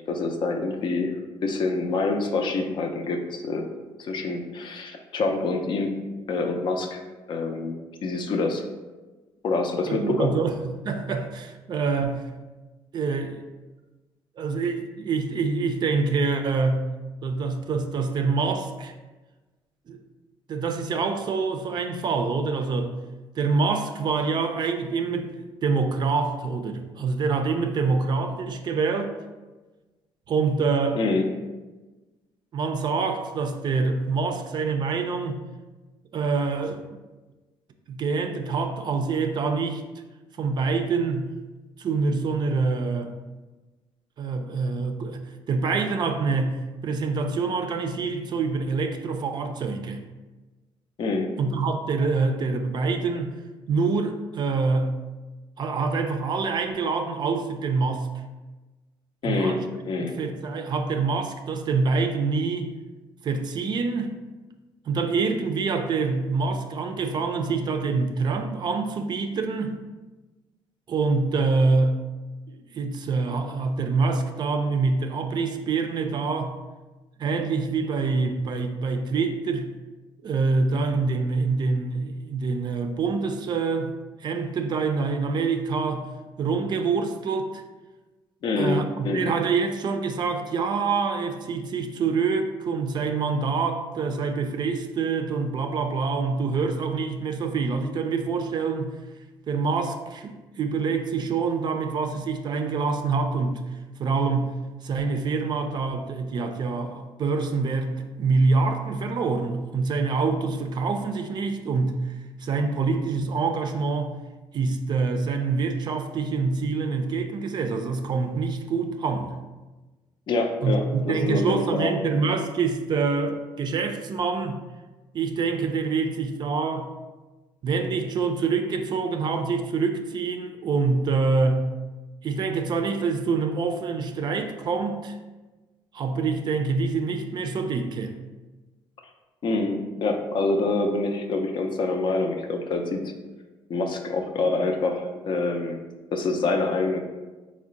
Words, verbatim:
dass es da irgendwie ein bisschen Meinungsverschiedenheiten gibt äh, zwischen Trump und ihm äh, und Musk. Ähm, wie siehst du das? Oder hast du das mitbekommen? Also, äh, äh, also ich, ich, ich denke, äh, dass, dass, dass der Musk, das ist ja auch so, so ein Fall, oder? Also der Musk war ja eigentlich immer Demokrat, oder? Also der hat immer demokratisch gewählt. Und äh, mhm. man sagt, dass der Musk seine Meinung äh, geändert hat, als er da nicht von Biden zu einer so einer äh, äh, der Biden hat eine Präsentation organisiert so über Elektrofahrzeuge. Mhm. Und da hat der, der Biden nur äh, hat einfach alle eingeladen, außer den Musk. Mhm. Hat der Musk das den beiden nie verziehen und dann irgendwie hat der Musk angefangen, sich da dem Trump anzubieten und äh, jetzt äh, hat der Musk da mit der Abrissbirne da, ähnlich wie bei, bei, bei Twitter, äh, da in den, in den, in den äh, Bundesämtern da in, in Amerika rumgewurstelt. Mhm. Äh, er hat ja jetzt schon gesagt, ja, er zieht sich zurück und sein Mandat äh, sei befristet und bla bla bla und du hörst auch nicht mehr so viel. Also ich könnte mir vorstellen, der Musk überlegt sich schon damit, was er sich da eingelassen hat und vor allem seine Firma, da, die hat ja Börsenwert Milliarden verloren und seine Autos verkaufen sich nicht und sein politisches Engagement ist äh, seinen wirtschaftlichen Zielen entgegengesetzt. Also das kommt nicht gut an. Ja, und ja, ich denke, schlussendlich, der Musk ist äh, Geschäftsmann. Ich denke, der wird sich da, wenn nicht schon zurückgezogen haben, sich zurückziehen. Und äh, ich denke zwar nicht, dass es zu einem offenen Streit kommt, aber ich denke, die sind nicht mehr so dicke. Hm, ja, also da bin ich, glaube ich, ganz deiner Meinung. Ich glaube, da sieht Musk auch gerade einfach, ähm, dass es seine eigene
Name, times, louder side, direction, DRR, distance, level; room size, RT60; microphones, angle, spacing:
voice 1, 0.1-1.1 1.4-3.7 4.0-5.9 6.3-7.0 7.3-8.6 9.4-10.3 30.9-31.3 51.0-51.3 59.2-60.2 88.4-89.3 120.3-121.9 139.4-143.1 143.7-145.8 146.1-147.0, left 3 dB, 55° left, 4 dB, 0.5 m, -26 dB
voice 2, 9.8-12.3 12.9-13.4 14.4-16.8 17.2-18.9 19.9-20.0 20.5-22.9 23.4-29.1 30.3-31.0 32.5-35.4 36.1-36.8 37.9-39.8 40.4-41.3 41.8-43.1 44.2-45.2 45.5-50.0 51.4-53.4 53.7-54.9 55.6-58.1 59.2-59.6 60.0-62.7 63.2-64.1 64.9-69.7 70.9-72.0 72.5-76.6 77.2-79.7 80.2-83.9 84.2-86.1 86.4-87.6 88.6-99.0 99.5-103.6 104.0-104.5 104.8-114.2 114.5-119.4 120.6-124.6 125.1-126.9 127.6-131.7 132.2-135.2 135.9-138.1, right 4 dB, 45° right, 6 dB, 0.4 m, -26 dB
3.5 x 2.1 x 3.8 m, 1.2 s
supercardioid pair, 75°, 10 cm